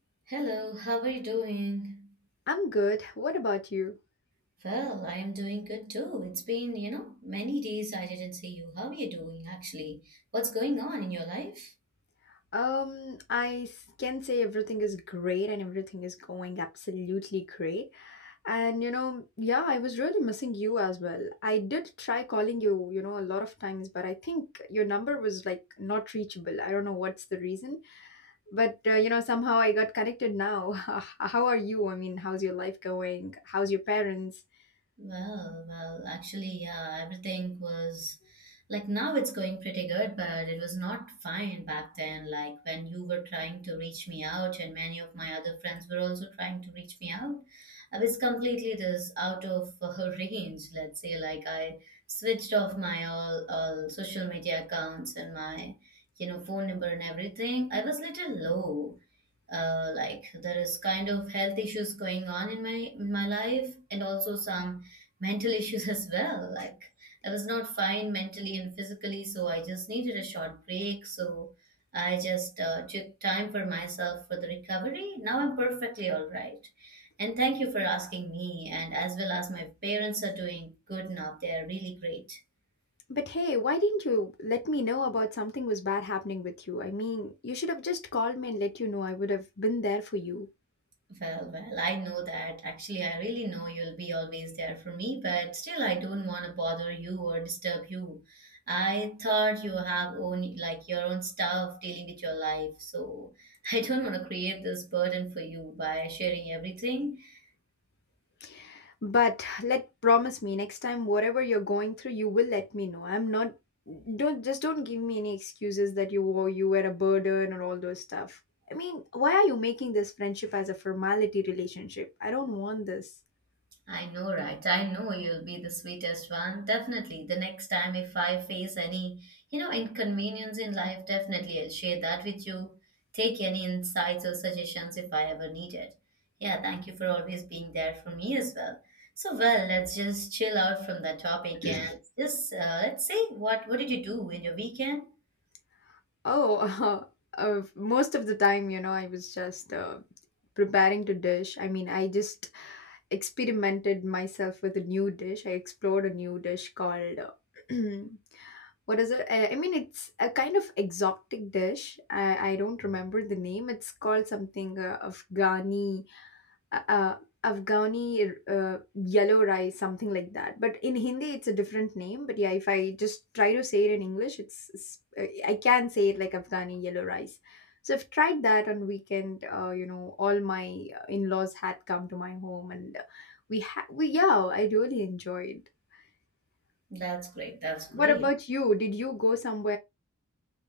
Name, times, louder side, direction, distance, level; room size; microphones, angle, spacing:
voice 1, 0.3-2.1 4.6-11.7 35.0-55.7 56.2-59.0 59.5-71.5 71.9-82.4 91.1-107.4 123.9-132.8 133.1-135.9 136.4-145.1 186.9-188.3, right 2 dB, 45° right, 1.4 m, -33 dB
voice 2, 2.5-3.9 12.5-13.7 14.0-28.2 28.5-34.3 83.1-90.5 108.4-113.5 113.9-118.4 118.7-123.0 141.6-141.9 146.2-147.0 147.4-150.0 150.6-157.3 157.7-166.3 166.7-174.5 175.2-177.3 177.8-185.6 187.9-189.8, left 3 dB, 50° left, 0.7 m, -29 dB
3.5 x 2.4 x 3.6 m
head